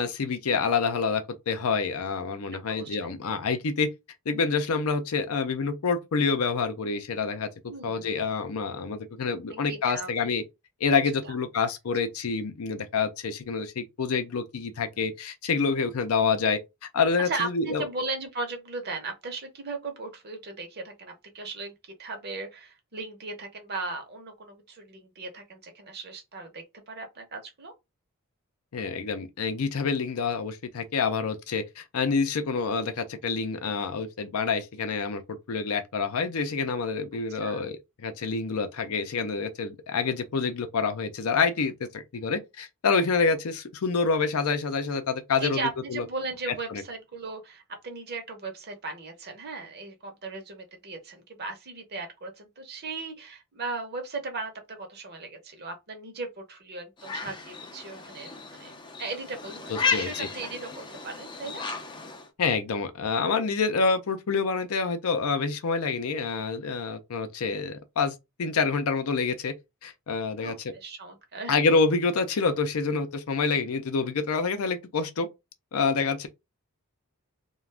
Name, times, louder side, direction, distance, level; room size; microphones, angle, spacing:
voice 1, 0.0-3.9 4.3-7.5 7.8-10.4 10.8-16.6 16.9-17.9 28.7-35.2 35.5-46.1 46.7-46.8 59.7-60.3 62.4-69.5 69.8-70.7 71.5-75.3 75.7-76.3, left 4 dB, 75° left, 0.5 m, -27 dB
voice 2, 2.7-3.1 7.7-8.1 9.5-10.1 11.2-11.3 17.3-27.7 37.4-37.7 45.4-58.7 59.0-60.7 61.0-61.6 70.4-71.6, right 3 dB, 50° right, 0.8 m, -37 dB
sound 1, 57.0-62.3, left 5 dB, 20° left, 0.4 m, -34 dB
2.4 x 2.3 x 3.3 m
head